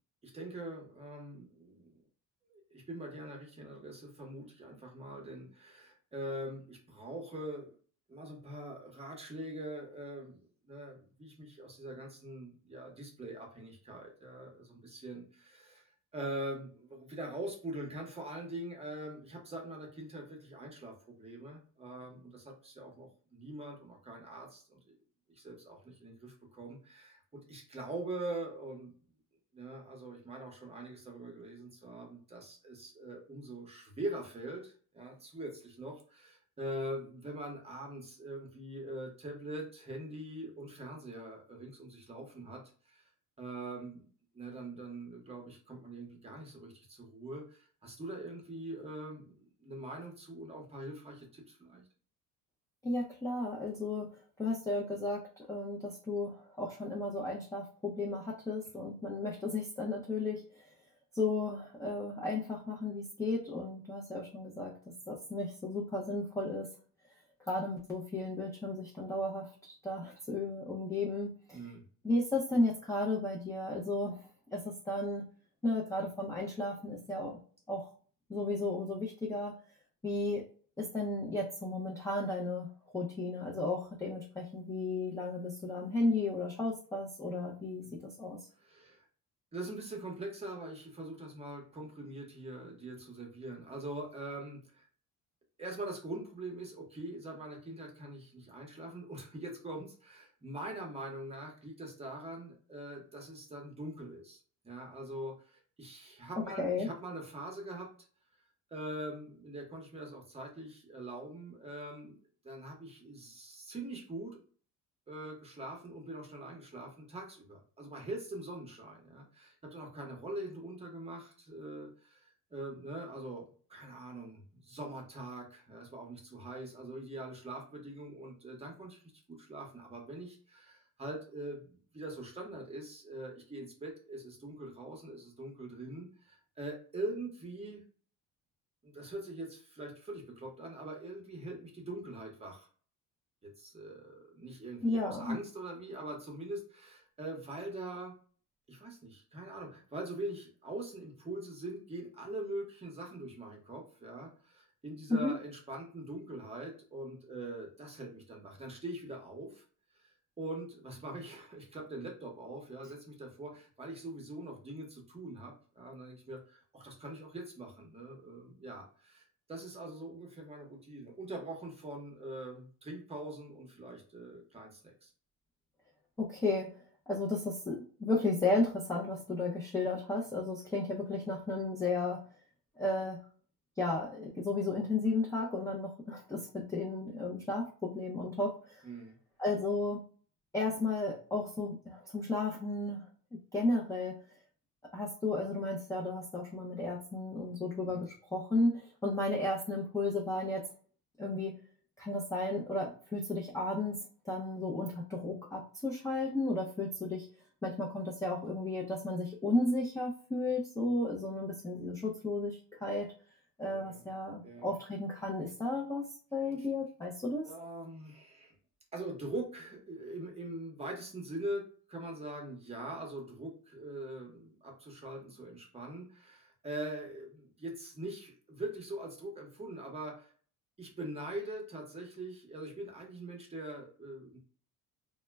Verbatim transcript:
Ich denke, ähm, ich bin bei dir an der richtigen Adresse, vermute ich einfach mal, denn, ähm, ich brauche mal so 'n paar Ratschläge, ähm, ne, wie ich mich aus dieser ganzen, ja, Display-Abhängigkeit, ja, so 'n bisschen, ähm, wieder rausbuddeln kann. Vor allen Dingen, ähm, ich habe seit meiner Kindheit wirklich Einschlafprobleme, ähm, und das hat bisher auch noch niemand und auch kein Arzt und ich selbst auch nicht in den Griff bekommen. Und ich glaube und, ne, also, ich meine auch schon einiges darüber gelesen zu haben, dass es, äh, umso schwerer fällt, ja, zusätzlich noch, äh, wenn man abends irgendwie, äh, Tablet, Handy und Fernseher rings um sich laufen hat. Ähm, ne, dann dann, glaube ich, kommt man irgendwie gar nicht so richtig zur Ruhe. Hast du da irgendwie, ähm, 'ne Meinung zu und auch 'n paar hilfreiche Tipps vielleicht? Ja klar, also, du hast ja gesagt, ähm, dass du auch schon immer so Einschlafprobleme hattest und man möchte sich's dann natürlich so, äh, einfach machen, wie's geht. Und du hast ja auch schon gesagt, dass das nicht so super sinnvoll ist, grade mit so vielen Bildschirmen sich dann dauerhaft da zu umgeben. Mhm. Wie ist das denn jetzt grade bei dir? Also, ist es dann ne, grade vorm Einschlafen ist ja au auch sowieso umso wichtiger. Wie ist denn jetzt so momentan deine Routine? Also, auch dementsprechend, wie lange bist du da am Handy oder schaust was oder wie sieht das aus? Das ist 'n bisschen komplexer, aber ich versuche das mal komprimiert hier dir zu servieren. Also, ähm, erst mal das Grundproblem ist, okay, seit meiner Kindheit kann ich nicht einschlafen und jetzt kommt's. Meiner Meinung nach liegt das daran, äh, dass es dann dunkel ist. Ja, also, ich habe mal ich Okay. habe mal 'ne Phase gehabt, ähm, in der konnte ich mir das auch zeitlich erlauben. Ähm, dann habe ich s ziemlich gut, äh, geschlafen und bin auch schnell eingeschlafen tagsüber, also, bei hellstem Sonnenschein, ja? Ich habe dann auch keine Rolle hinten runter gemacht, äh, äh, ne, also, keine Ahnung, Sommertag, ja, es war auch nicht zu heiß, also, ideale Schlafbedingungen und, äh, dann konnte ich richtig gut schlafen. Aber wenn ich halt, äh, wie das so Standard ist, äh, ich gehe ins Bett, es ist dunkel draußen, es ist dunkel drinnen, äh, irgendwie das hört sich jetzt vielleicht völlig bekloppt an, aber irgendwie hält mich die Dunkelheit wach. Jetzt, äh, nicht irgendwie aus Ja. Angst oder wie, aber zumindest, äh, weil da ich weiß nicht, keine Ahnung, weil so wenig Außenimpulse sind, gehen alle möglichen Sachen durch meinen Kopf, ja, in dieser Mhm. entspannten Dunkelheit und, äh, das hält mich dann wach. Dann stehe ich wieder auf und was mache ich? Ich klappe den Laptop auf, ja, setze mich davor, weil ich sowieso noch Dinge zu tun habe. Ja, und dann denke ich mir: „Ach, das kann ich auch jetzt machen“, ne? Ähm, ja, das ist also so ungefähr meine Routine, unterbrochen von, ähm, Trinkpausen und vielleicht, äh, kleinen Snacks. Okay, also, das ist wirklich sehr interessant, was du da geschildert hast. Also, es klingt ja wirklich nach 'nem sehr, äh, ja, sowieso intensiven Tag und dann noch das mit den, ähm, Schlafproblemen on top. Mhm. Also, erst mal auch so zum Schlafen generell. Hast du also, du meinst ja, du hast da auch schon mal mit Ärzten und so drüber gesprochen und meine ersten Impulse waren jetzt irgendwie kann das sein oder fühlst du dich abends dann so unter Druck abzuschalten oder fühlst du dich manchmal kommt das ja auch irgendwie, dass man sich unsicher fühlt so so 'n bisschen diese Schutzlosigkeit, äh, was Ja, ja ja. auftreten kann. Ist da was bei dir? Weißt du das? Ähm, also, Druck im im weitesten Sinne kann man sagen, ja, also, Druck, äh, abzuschalten, zu entspannen. Äh, jetzt nicht wirklich so als Druck empfunden, aber ich beneide tatsächlich also, ich bin eigentlich 'n Mensch, der, ähm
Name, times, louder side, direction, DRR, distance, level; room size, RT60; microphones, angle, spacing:
voice 1, 0.2-2.0 2.5-7.7 8.1-15.9 16.1-24.8 25.4-28.9 29.5-42.6 42.9-43.0 43.4-44.1 44.3-51.8 71.5-71.8 87.8-88.0 88.6-89.1 89.5-94.9 95.6-107.9 108.7-112.2 112.4-114.4 115.1-122.3 122.5-129.0 129.3-137.8 138.8-142.7 143.4-148.2 148.7-159.6 160.4-175.1 188.8-189.1 197.8-198.0 213.7-214.0 214.4-214.7 216.6-216.7 217.4-218.5 218.9-230.3 230.8-234.4, right 1 dB, 20° right, 1 dB, 0.8 m, -43 dB
voice 2, 52.8-54.1 54.4-55.2 55.5-60.4 61.1-64.7 65.1-66.7 67.5-71.6 72.0-74.2 74.5-75.2 75.6-77.4 77.7-77.9 78.3-79.5 80.0-80.4 80.8-82.7 82.9-88.4 106.6-106.9 144.8-145.4 155.1-155.3 176.2-176.7 177.1-182.2 182.8-183.2 183.8-188.5 189.4-190.0 190.5-193.0 193.5-194.1 194.9-200.6 201.2-201.5 202.0-203.9 204.3-207.3 207.6-213.1 213.6-216.0 216.3-217.4, left 2 dB, 10° left, -4 dB, 0.4 m, -34 dB
2.1 x 2.1 x 3.3 m, 0.42 s
cardioid pair, 125°, 32 cm